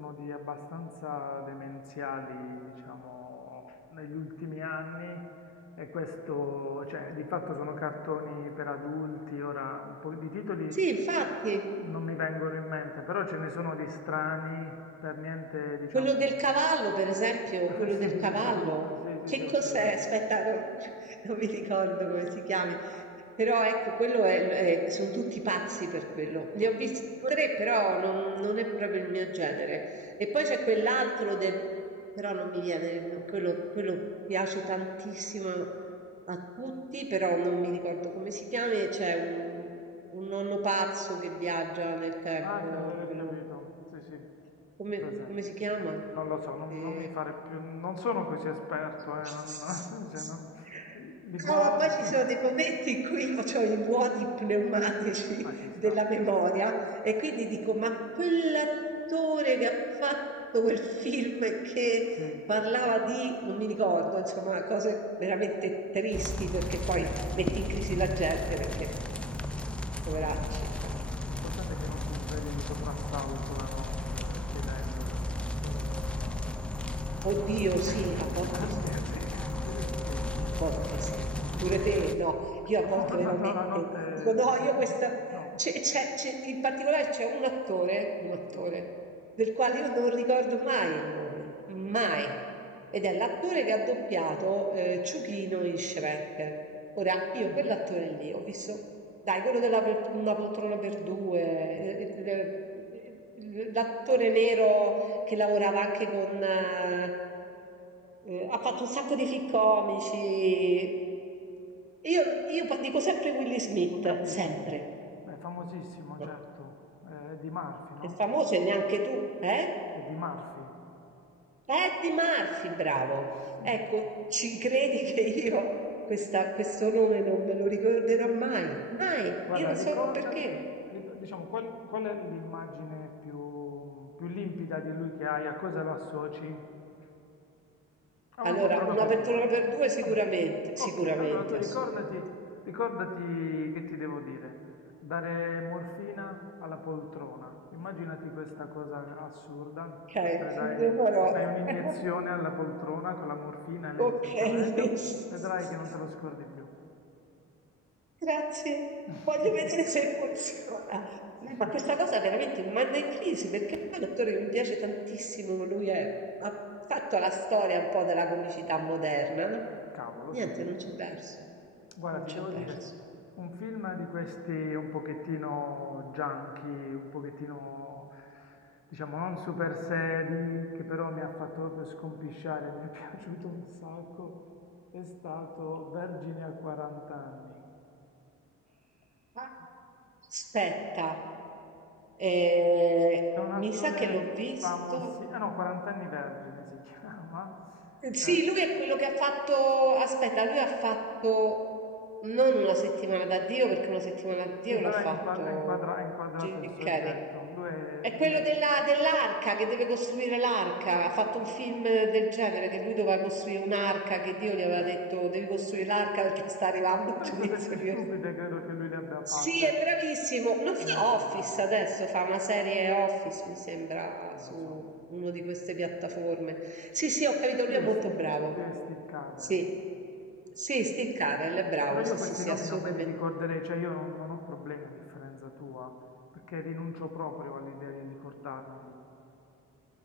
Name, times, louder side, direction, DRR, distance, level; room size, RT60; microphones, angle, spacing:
voice 1, 0.0-5.2 5.8-10.8 11.8-14.8 15.0-16.3 17.7-20.0 22.1-22.5 42.4-44.3 45.0-45.4 46.1-52.1 55.4-56.0 62.2-62.4 70.1-70.3 71.2-76.4 77.9-80.3 81.4-81.6 82.8-84.4 84.7-84.8 85.3-85.6 88.5-88.7 97.5-97.7 113.9-114.6 115.3-116.7 117.0-118.2 119.9-120.7 123.6-123.7 129.5-136.6 138.4-139.4 140.0-140.2 140.8-142.3 142.6-144.5 145.0-150.9 151.3-154.9 155.3-156.7 159.1-159.3 161.5-161.6 169.9-170.8 172.0-172.9 173.4-178.6 178.9-184.4 184.9-187.6 189.6-189.7 193.4-194.2 194.6-197.8 198.2-198.4 204.7-208.4 214.8-215.0 216.9-219.7 220.8-221.6 224.3-224.8 227.7-228.2 228.5-229.6 231.9-235.9 236.5-238.9, left 5 dB, 60° left, 7 dB, 1.0 m, -37 dB
voice 2, 10.8-11.6 15.9-18.9 19.3-23.0 23.4-26.9 27.2-31.6 32.2-34.0 34.3-35.7 36.3-39.7 40.1-43.4 44.8-46.0 46.7-47.1 49.5-49.6 50.2-50.3 50.7-51.0 51.4-55.5 55.7-58.7 59.1-60.2 60.5-62.2 62.5-67.1 67.4-68.9 70.1-70.9 77.2-78.5 78.8-78.9 80.4-81.3 81.6-82.4 82.7-83.8 84.2-85.1 85.6-88.8 89.4-92.3 92.9-96.5 96.9-98.8 99.2-107.1 108.2-110.9 112.0-114.8 116.2-116.3 118.2-119.7 121.7-123.3 123.6-125.7 126.1-130.0 130.4-130.5 138.4-141.4 150.1-151.3 151.7-151.9 154.0-154.9 158.2-158.8 159.3-161.2 161.4-166.1 166.4-166.6 166.9-169.6 170.3-171.4 172.1-172.2 172.5-172.7 189.4-189.5 190.3-191.2 192.2-193.2 193.5-194.5 194.9-195.1 198.0-201.6 202.2-205.8 206.4-207.1 208.2-218.0 219.3-228.5 229.5-229.7 230.6-232.0 232.5-233.1, right 2 dB, 25° right, 5 dB, 1.0 m, -29 dB
sound 1, 66.1-82.1, left 1 dB, 5° left, 0.4 m, -34 dB
12.0 x 6.3 x 8.2 m, 2.9 s
cardioid pair, 90°, 30 cm